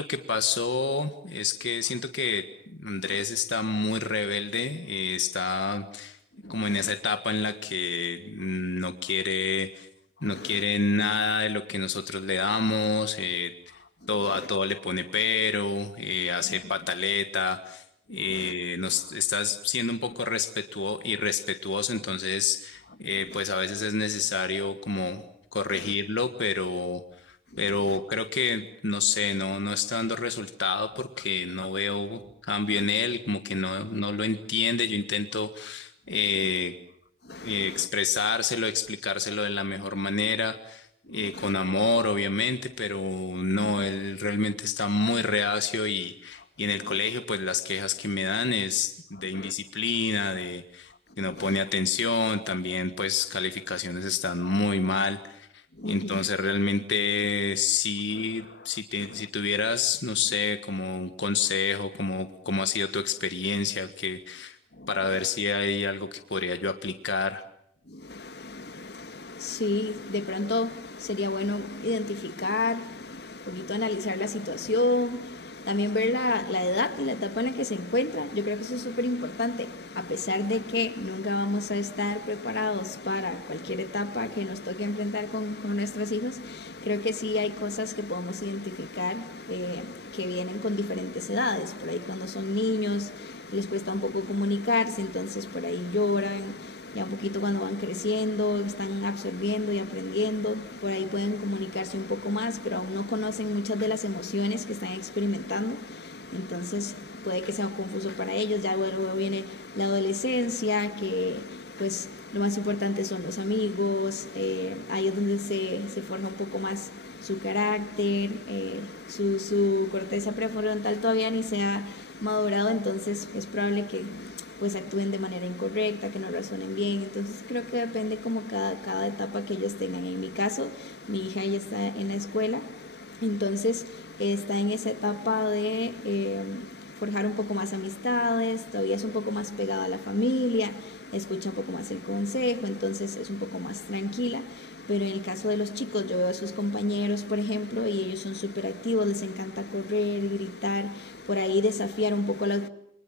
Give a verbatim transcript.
Lo que pasó es que siento que Andrés está muy rebelde, eh, está como en esa etapa en la que no quiere, no quiere nada de lo que nosotros le damos, eh, todo, a todo le pone pero, eh, hace pataleta, eh, nos estás siendo un poco respetuoso, irrespetuoso, entonces eh, pues a veces es necesario como corregirlo, pero, pero creo que no sé, no, no está dando resultado porque no veo cambio en él, como que no, no lo entiende. Yo intento eh, eh, expresárselo, explicárselo de la mejor manera, eh, con amor, obviamente, pero no, él realmente está muy reacio y, y en el colegio, pues las quejas que me dan es de indisciplina, de que no pone atención, también pues calificaciones están muy mal. Entonces realmente sí, si, te- si tuvieras, no sé, como un consejo, como cómo ha sido tu experiencia, que para ver si hay algo que podría yo aplicar. Sí, de pronto sería bueno identificar, un poquito analizar la situación, también ver la, la edad y la etapa en la que se encuentra. Yo creo que eso es súper importante, a pesar de que nunca vamos a estar preparados para cualquier etapa que nos toque enfrentar con, con nuestros hijos. Creo que sí hay cosas que podemos identificar, eh, que vienen con diferentes edades. Por ahí cuando son niños les cuesta un poco comunicarse, entonces por ahí lloran. Ya un poquito cuando van creciendo, están absorbiendo y aprendiendo, por ahí pueden comunicarse un poco más, pero aún no conocen muchas de las emociones que están experimentando, entonces puede que sea confuso para ellos. Ya luego viene la adolescencia, que pues lo más importante son los amigos, eh, ahí es donde se, se forma un poco más su carácter, eh, su, su corteza prefrontal todavía ni se ha madurado, entonces es probable que pues actúen de manera incorrecta, que no razonen bien. Entonces creo que depende como cada, cada etapa que ellos tengan. En mi caso, mi hija ya está en la escuela, entonces eh, está en esa etapa de eh, forjar un poco más amistades, todavía es un poco más pegada a la familia, escucha un poco más el consejo, entonces es un poco más tranquila. Pero en el caso de los chicos, yo veo a sus compañeros, por ejemplo, y ellos son súper activos, les encanta correr, gritar, por ahí desafiar un poco la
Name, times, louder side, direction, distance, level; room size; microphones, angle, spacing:
voice 1, 0.0-6.2 6.4-9.9 10.2-13.5 14.1-17.8 18.1-25.2 25.5-27.0 27.6-36.7 37.4-50.9 51.2-64.5 64.9-67.4, left 4 dB, 85° left, 1.6 m, -28 dB
voice 2, 6.4-6.9 10.2-10.6 14.0-14.5 16.5-16.6 18.1-18.5 23.0-23.4 25.7-25.9 27.5-28.0 32.7-32.9 36.1-36.5 37.2-37.9 41.0-41.5 43.6-43.9 46.8-47.0 49.2-49.5 51.2-51.6 55.7-56.3 58.1-59.2 64.7-65.3 67.9-152.7, left 2 dB, 65° left, 2.0 m, -29 dB
29.0 x 23.5 x 7.5 m
head